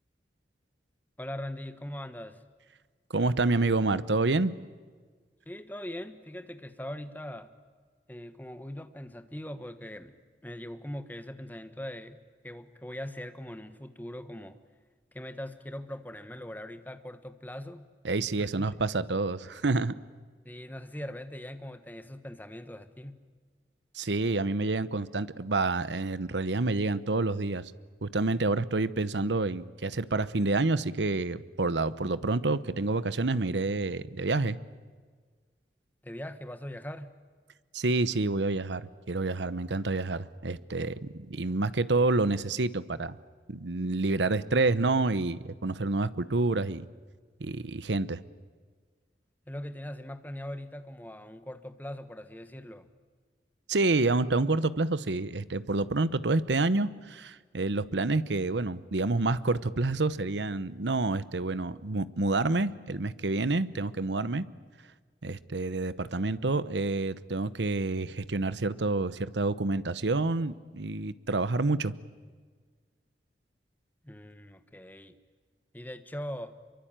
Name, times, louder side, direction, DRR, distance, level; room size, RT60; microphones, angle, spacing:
voice 1, 1.2-2.4 5.4-7.5 8.1-10.1 10.4-14.6 15.1-17.9 18.4-18.7 20.4-23.1 36.0-37.1 49.5-52.9 74.0-75.2 75.7-76.5, left 1 dB, 10° left, 9 dB, 1.3 m, -41 dB
voice 2, 3.1-4.5 18.0-19.9 23.9-27.7 28.0-34.6 37.7-43.2 43.5-46.9 47.4-48.2 53.7-64.4 65.2-71.9, right 3 dB, 90° right, 16 dB, 0.9 m, -28 dB
26.0 x 23.5 x 9.0 m, 1.5 s
head